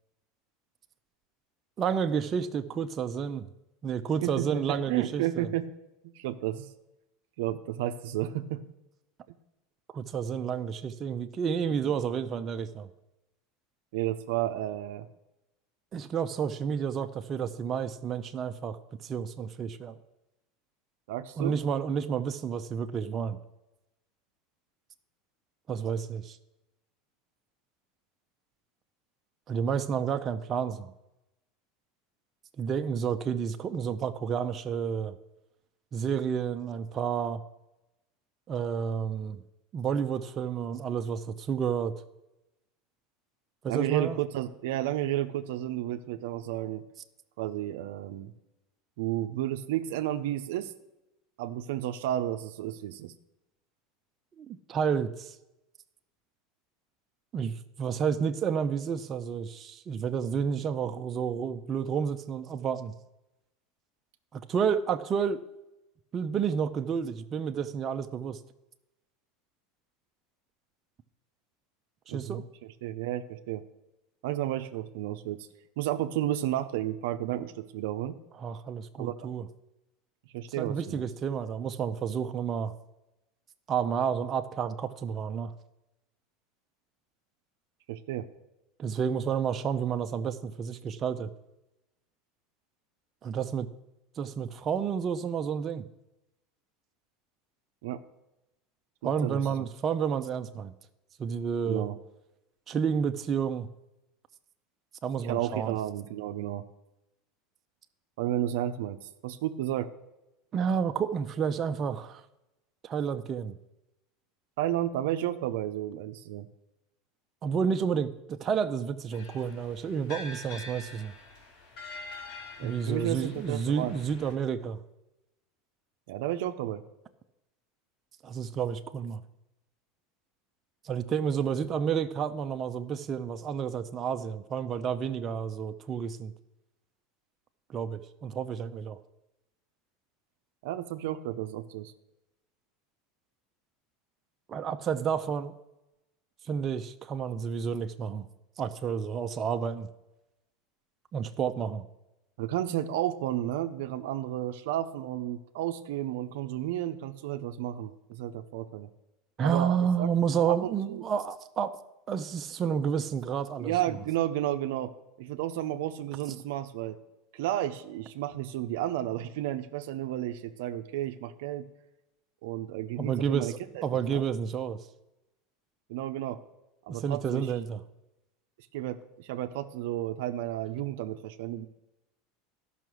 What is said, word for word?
Lange Geschichte, kurzer Sinn. Ne, kurzer Sinn, lange Geschichte. Ich glaube, das, ich glaub, das heißt es so. Kurzer Sinn, lange Geschichte. Irgendwie, irgendwie sowas auf jeden Fall in der Richtung. Nee, das war, äh, Ich glaube, Social Media sorgt dafür, dass die meisten Menschen einfach beziehungsunfähig werden. sagst Und du? nicht mal, und nicht mal wissen, was sie wirklich wollen. Das weiß ich. Weil die meisten haben gar keinen Plan so. Die denken so, okay, die gucken so ein paar koreanische Serien, ein paar ähm, Bollywood-Filme und alles, was dazugehört. Weißt du, was Lange ich Rede, meine? kurzer, ja, lange Rede, kurzer Sinn, du willst mir jetzt einfach sagen, quasi, ähm, du würdest nichts ändern, wie es ist, aber du findest auch schade, dass es so ist, wie es ist. Teils. Ich, was heißt nichts ändern, wie es ist? Also ich, ich werde das natürlich nicht einfach so ru- blöd rumsitzen und abwarten. Aktuell, aktuell bin ich noch geduldig. Ich bin mir dessen ja alles bewusst. Verstehst Mhm, du? ich verstehe, ja, ich verstehe. Langsam weiß ich, worauf du hinaus willst. Ich muss ab und zu ein bisschen nachdenken, ein paar Gedankenstütze wiederholen, Ach, alles gut, aber du. ich Das ist verstehe, halt ein was du wichtiges meinst. Thema. Da muss man versuchen, immer ah, ja, so eine Art klaren Kopf zu bewahren. Ne? Ich verstehe. Deswegen muss man immer schauen, wie man das am besten für sich gestaltet. Und das mit, das mit Frauen und so ist immer so ein Ding. Ja, das Vor macht allem, wenn tatsächlich man, Sinn. vor allem, wenn man es ernst meint. So diese Genau. chilligen Beziehungen, da muss Kann man auch jeder schauen. haben, genau, genau. Vor allem, wenn du es ernst meinst. Hast gut gesagt. Ja, aber gucken, vielleicht einfach Thailand gehen. Thailand, da wäre ich auch dabei, so um ehrlich zu sein. Obwohl nicht unbedingt. Thailand ist witzig und cool, ne? Aber ich habe irgendwie Bock, ein bisschen was Neues zu sehen. Ja, Wie für so mich ist es Sü das erste Sü Mal. Südamerika. Ja, da wäre ich auch dabei. Das ist, glaube ich, cool, Mann. Weil ich denke mir so, bei Südamerika hat man nochmal so ein bisschen was anderes als in Asien. Vor allem, weil da weniger so Touris sind, glaube ich. Und hoffe ich eigentlich auch. Ja, das habe ich auch gehört, dass es oft so ist. Weil abseits davon, finde ich, kann man sowieso nichts machen. Aktuell so, außer arbeiten und Sport machen. Du kannst dich halt aufbauen, ne? Während andere schlafen und ausgeben und konsumieren, kannst du halt was machen. Das ist halt der Vorteil. Aber ich Ja, man sag muss ab und zu, aber, ab, es ist zu einem gewissen Grad alles ja, so. genau, genau, genau. Ich würde auch sagen, man braucht so ein gesundes Maß, weil klar, ich, ich mache nicht so wie die anderen, aber ich bin ja nicht besser, nur weil ich jetzt sage, okay, ich mache Geld und äh, Aber genieße gebe dafür meine es, Kindheit aber nicht, gebe ne? es nicht aus. Genau, genau. Das ist Aber ja nicht der trotzdem, Sinn ich, dahinter. ich gebe, halt- ich habe ja trotzdem so Teil meiner Jugend damit verschwendet.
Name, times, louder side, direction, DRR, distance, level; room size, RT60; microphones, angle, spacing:
voice 1, 1.8-3.5 3.8-5.5 9.9-12.9 15.9-20.0 21.4-23.4 25.7-26.4 29.5-30.9 32.6-35.2 35.9-37.4 38.5-39.4 39.7-42.0 43.6-44.2 54.4-55.4 57.3-62.9 64.3-65.4 66.1-68.4 72.1-72.4 78.4-79.5 80.6-82.7 83.7-85.5 88.8-91.3 93.2-93.7 94.2-95.9 99.0-100.7 101.2-101.9 102.7-103.7 105.0-105.8 110.5-112.2 112.8-113.6 117.4-121.1 122.6-124.8 128.2-129.2 130.8-136.3 137.7-139.0 144.5-145.5 146.4-148.3 148.6-149.9 151.1-151.8 159.4-161.8 162.1-164.0 173.0-174.8 176.9-177.8, right 7 dB, 35° right, 7 dB, 0.6 m, -30 dB
voice 2, 4.2-5.7 6.0-6.7 7.4-8.6 11.8-11.9 13.9-15.1 21.1-21.5 43.7-46.8 47.4-48.3 49.0-50.7 51.4-53.1 72.1-72.4 72.8-73.6 74.2-75.5 75.8-78.2 79.0-79.3 80.3-81.0 87.9-88.3 97.8-98.0 99.0-99.4 101.6-102.0 105.3-106.7 108.2-109.9 114.6-116.5 122.6-123.9 126.1-126.8 140.6-141.9 152.4-158.9 159.4-160.1 160.5-161.0 163.6-167.0 167.3-171.7 172.4-173.8 174.1-174.2 175.9-176.4 176.9-177.5 178.7-181.7, right 13 dB, 75° right, 9 dB, 0.6 m, -32 dB
sound 1, 119.1-124.3, left 3 dB, 50° left, 4.3 m, -45 dB
12.5 x 5.8 x 6.2 m, 0.94 s
supercardioid pair, 115°, 0 cm